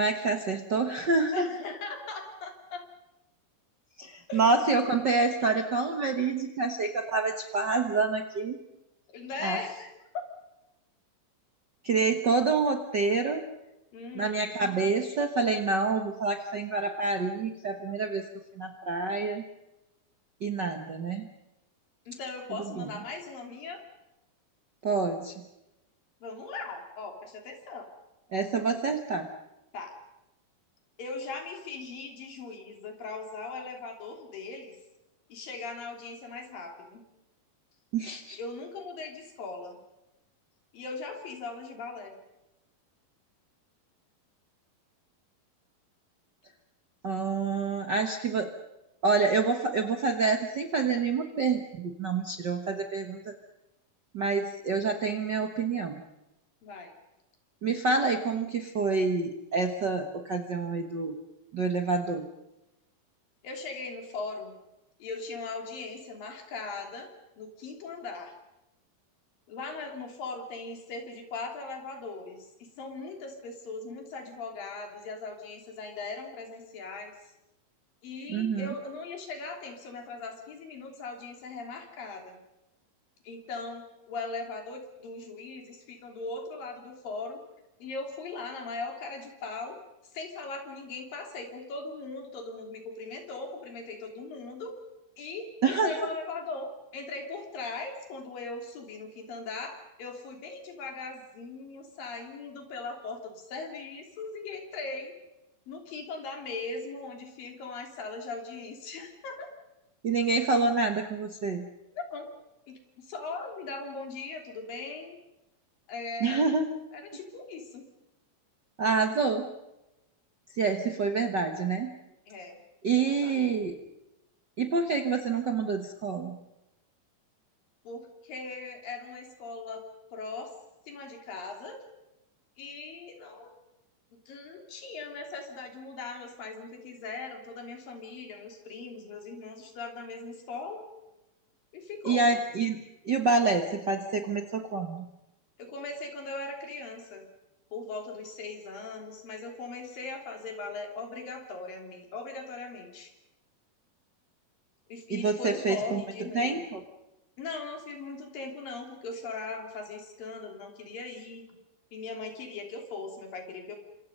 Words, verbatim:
que você acertou? Nossa, eu contei a história tão verídica, achei que eu tava, tipo, arrasando aqui. Né? É. Criei todo um roteiro hum. na minha cabeça. Falei, não, vou falar que foi em Guarapari, que foi a primeira vez que eu fui na praia. E nada, né? Então eu posso mandar mais uma minha? Pode. Vamos lá, ó, preste atenção. Essa eu vou acertar. Tá. Eu já me fingi de juíza para usar o elevador deles e chegar na audiência mais rápido. Eu nunca mudei de escola. E eu já fiz aulas de balé. Uh, acho que... Vou... Olha, eu vou, eu vou fazer essa sem fazer nenhuma pergunta. Não, mentira, eu vou fazer a pergunta, mas eu já tenho minha opinião. Vai. Me fala aí como que foi essa ocasião aí do, do elevador. Eu cheguei no fórum e eu tinha uma audiência marcada no quinto andar. Lá no fórum tem cerca de quatro elevadores e são muitas pessoas, muitos advogados e as audiências ainda eram presenciais. E uhum. eu não ia chegar a tempo, se eu me atrasasse quinze minutos, a audiência é remarcada. Então, o elevador dos juízes ficam do outro lado do fórum e eu fui lá na maior cara de pau, sem falar com ninguém, passei por todo mundo, todo mundo me cumprimentou, cumprimentei todo mundo e entrei no elevador. Entrei por trás, quando eu subi no quinto andar, eu fui bem devagarzinho, saindo pela porta dos serviços e entrei no quinto andar mesmo, onde ficam as salas de audiência. E ninguém falou nada com você? Não, só me dava um bom dia, tudo bem? É, era tipo isso. Arrasou. Se, é, se foi verdade, né? É. E, e por que, que você nunca mudou de escola? Porque era uma escola próxima de casa e não... Não tinha necessidade de mudar, meus pais nunca quiseram, toda a minha família, meus primos, meus irmãos estudaram na mesma escola e ficou. E, a, e, e o balé, você, faz, você começou quando? Eu comecei quando eu era criança, por volta dos seis anos, mas eu comecei a fazer balé obrigatoriamente. obrigatoriamente. E, e você fez por muito tempo? Não, não fiz muito tempo não, porque eu chorava, fazia escândalo, não queria ir. E minha mãe queria que eu fosse, meu pai queria que eu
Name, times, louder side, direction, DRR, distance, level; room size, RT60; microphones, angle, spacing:
voice 1, 0.0-1.5 4.0-8.5 9.4-9.6 11.8-13.4 14.1-18.3 18.6-19.4 20.4-21.3 22.8-22.9 24.8-25.3 28.3-29.3 37.9-38.4 47.0-48.5 49.0-53.3 54.1-56.0 57.6-61.2 61.5-62.3 78.3-78.7 95.6-96.0 110.0-111.7 116.2-116.7 118.8-119.5 120.6-121.9 122.8-123.8 124.6-126.4 142.1-142.8 143.0-145.1 155.1-156.0 156.3-156.8, right 4 dB, 65° right, 5 dB, 1.0 m, -27 dB
voice 2, 1.3-2.9 4.3-4.5 9.1-9.9 13.9-14.5 22.1-23.8 26.2-27.9 29.7-30.0 31.0-34.8 35.3-37.0 38.4-39.8 40.7-42.1 56.6-56.9 63.4-64.6 65.0-67.1 67.4-68.3 69.5-77.3 78.0-82.4 83.2-87.4 87.8-89.8 90.1-94.8 95.2-105.2 105.7-109.5 111.9-112.3 112.7-115.2 115.9-116.5 116.9-117.9 122.3-122.6 122.9-123.4 127.8-129.9 130.1-130.5 130.9-131.8 132.6-133.5 134.3-140.8 141.7-142.3 145.6-147.3 147.7-153.1 154.9-156.6 157.4-161.5 161.9-163.8, left 3 dB, 70° left, 3 dB, 5.0 m, -39 dB
28.0 x 26.0 x 5.4 m, 0.94 s
omnidirectional pair, 4.1 m